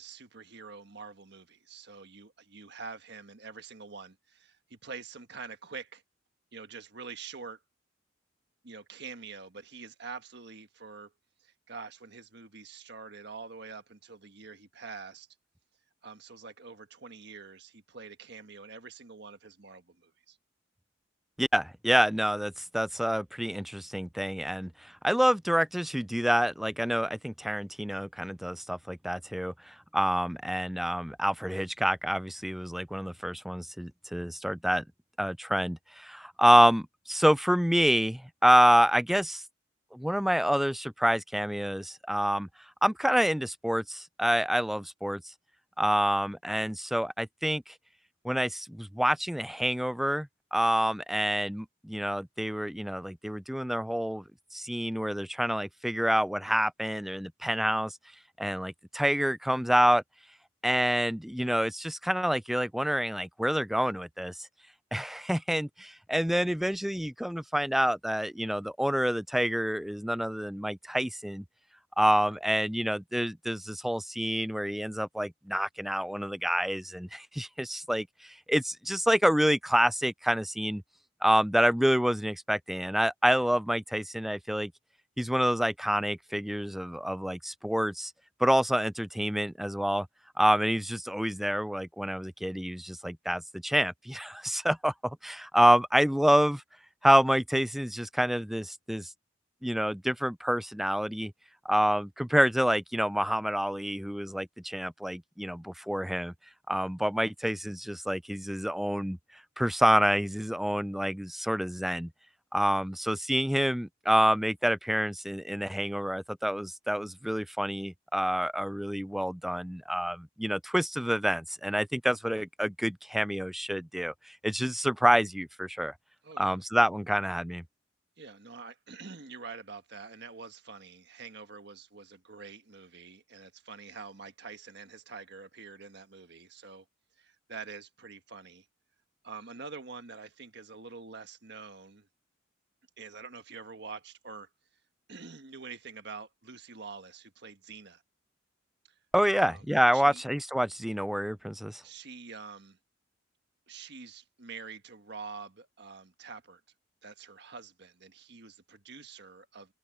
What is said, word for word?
superhero Marvel movies. So you you have him in every single one. He plays some kind of quick, you know, just really short, you know, cameo, but he is absolutely, for gosh, when his movies started all the way up until the year he passed, um, so it was like over twenty years, he played a cameo in every single one of his Marvel movies. Yeah, yeah, no, that's that's a pretty interesting thing, and I love directors who do that. Like I know, I think Tarantino kind of does stuff like that too. Um, and um, Alfred Hitchcock obviously was like one of the first ones to to start that uh, trend. Um, so for me, uh, I guess one of my other surprise cameos, um, I'm kind of into sports. I, I love sports. Um, and so I think when I s- was watching The Hangover, um, and you know, they were, you know, like they were doing their whole scene where they're trying to like figure out what happened. They're in the penthouse and like the tiger comes out and, you know, it's just kinda like you're, like, wondering, like, where they're going with this. And and then eventually you come to find out that, you know, the owner of the tiger is none other than Mike Tyson. Um, and, you know, there's there's this whole scene where he ends up, like, knocking out one of the guys, and it's like it's just, like, a really classic kinda scene, um, that I really wasn't expecting, and I I love Mike Tyson. I feel like he's one of those iconic figures of of, like, sports, but also entertainment as well. Um, and he was just always there. Like when I was a kid, he was just like, "That's the champ," you know. So, um, I love how Mike Tyson is just kind of this this you know different personality, um, compared to like you know Muhammad Ali, who was like the champ, like you know before him. Um, but Mike Tyson's just like he's his own persona. He's his own like sort of zen. Um, so seeing him uh, make that appearance in, in The Hangover, I thought that was that was really funny, uh, a really well done, um, you know, twist of events, and I think that's what a, a good cameo should do. It should surprise you for sure. Oh yeah, Um, so that one kind of had me. yeah. No, I, you're right about that, and that was funny. Hangover was was a great movie, and it's funny how Mike Tyson and his tiger appeared in that movie. So that is pretty funny. Um, another one that I think is a little less known is, I don't know if you ever watched or knew anything about Lucy Lawless, who played Xena. Oh yeah, Um, yeah. I watched. she I used to watch Xena Warrior Princess. she um she's married to Rob um, Tappert. That's her husband, and he was the producer of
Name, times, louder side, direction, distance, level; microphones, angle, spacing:
voice 1, 0.0-6.0 6.5-7.6 8.6-11.1 11.4-15.3 16.0-20.4 126.2-126.6 128.2-136.8 137.2-138.7 139.2-142.1 143.0-144.5 145.1-148.0 149.3-149.7 149.9-150.2 151.8-152.8 153.7-156.6 157.0-159.7, right 4 dB, 60° right, 1.5 m, -46 dB
voice 2, 21.4-34.8 35.2-39.4 39.9-42.5 42.8-45.3 45.8-47.7 48.2-54.2 54.5-58.0 58.4-60.0 60.6-64.4 64.9-71.4 72.0-80.8 81.2-84.7 85.2-88.1 88.4-90.1 90.4-96.6 97.0-99.1 99.6-101.3 101.7-106.3 106.7-109.2 109.6-112.1 112.5-125.9 126.4-127.6 149.1-151.8, equal, ahead, 0.3 m, -27 dB
head